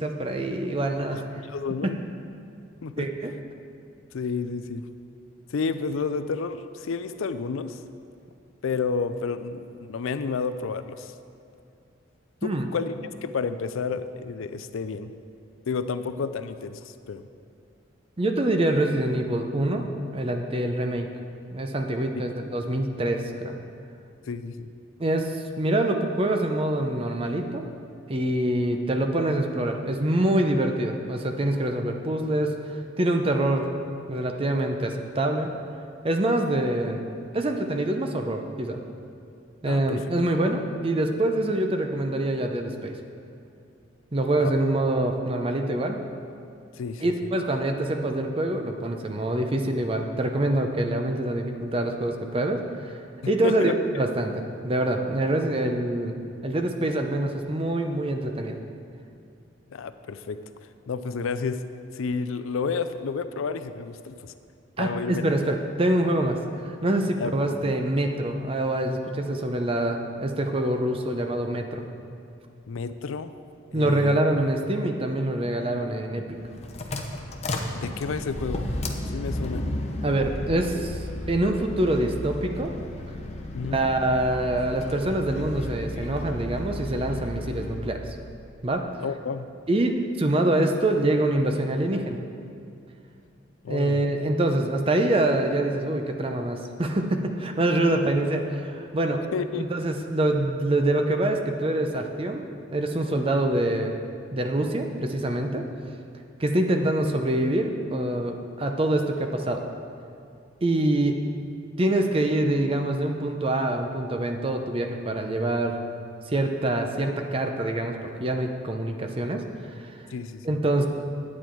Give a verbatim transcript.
Por ahí igual no. Sospechoso, ¿no? Sí. Sí, sí, sí. Sí, pues los de terror sí he visto algunos, pero, pero no me he animado a probarlos. ¿Tú cuál Hmm. dirías que para empezar eh, esté bien? Digo, tampoco tan intensos, pero... Yo te diría Resident Evil uno, el, ante- el remake. Es antiguito, es del dos mil tres, creo. Sí, sí, sí. Es, mira, lo que juegas en modo normalito y te lo pones a explorar. Es muy divertido. O sea, tienes que resolver puzzles. Tiene un terror relativamente aceptable. Es más de... Es entretenido, es más horror, quizá. Ah, Eh, es muy perfecto. bueno. Y después de eso yo te recomendaría ya Dead Space. Lo juegas en un modo normalito igual. Sí, Y sí, después sí. cuando ya te sepas del juego, lo pones en modo difícil igual. Te recomiendo que le aumentes la dificultad a los juegos que pruebes. Y te vas a divertir bastante, de verdad. El, res- el, el Dead Space al menos es muy, muy entretenido. Ah, perfecto. No, pues gracias. Sí, lo voy a, lo voy a probar y si me gusta, pues ya me voy Ah, a espera, meter. espera. Tengo un juego más. No sé si A ver. probaste Metro ah, o escuchaste sobre la, este juego ruso llamado Metro. Metro. Lo eh, regalaron en Steam y también lo regalaron en Epic. ¿De qué va ese juego? Sí me suena. A ver, es en un futuro distópico. Mm, La- las personas del mundo se, se enojan, digamos, y se lanzan misiles nucleares, ¿va? oh, wow. Y sumado a esto llega una invasión alienígena. Órale. Eh, entonces, hasta ahí ya, ya dices, uy, qué trama más, más ruda para iniciar. Bueno, entonces, lo, lo- de lo que va es que tú eres Artyom, eres un soldado de, de Rusia, precisamente, que está intentando sobrevivir uh, a todo esto que ha pasado. Y tienes que ir, digamos, de un punto A a un punto B en todo tu viaje para llevar cierta, cierta carta, digamos, porque ya no hay comunicaciones. Sí, sí, sí. Entonces,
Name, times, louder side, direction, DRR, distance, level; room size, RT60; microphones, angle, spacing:
voice 1, 0.0-1.3 1.8-1.9 3.0-3.3 12.4-12.7 18.2-19.9 20.1-21.1 21.5-23.6 25.0-27.7 28.1-32.5 33.0-33.7 34.1-35.5 36.0-37.0 37.3-38.8 39.6-43.0 44.1-46.0 47.0-53.0 53.3-56.1 56.4-58.6 64.8-71.8 73.7-76.3 80.0-82.7 83.7-88.0 88.6-88.9 89.7-92.2 93.7-99.2 99.5-104.0 104.3-105.7 106.4-109.6 110.6-111.3 111.8-115.8 116.3-119.9 120.4-120.9, right 1 dB, 30° right, 4 dB, 0.6 m, -25 dB
voice 2, 1.1-2.0 2.8-3.1 4.1-4.8 5.5-7.8 8.6-11.1 12.4-12.9 13.2-15.1 15.7-16.8 17.1-17.2 24.3-24.7 39.6-40.0 44.4-44.5 46.7-47.0 53.2-53.8 59.7-60.4 60.9-61.6 61.9-64.3 64.8-65.2 67.2-67.3 72.7-73.3 73.7-74.2 77.7-78.7 79.1-79.7 83.5-83.8 89.0-89.5 93.6-94.0 99.3-99.7 120.1-120.6, left 5 dB, 85° left, 11 dB, 0.4 m, -30 dB
sound 1, 76.3-87.9, left 1 dB, 30° left, 0.7 m, -33 dB
9.6 x 8.5 x 4.6 m, 2.5 s
head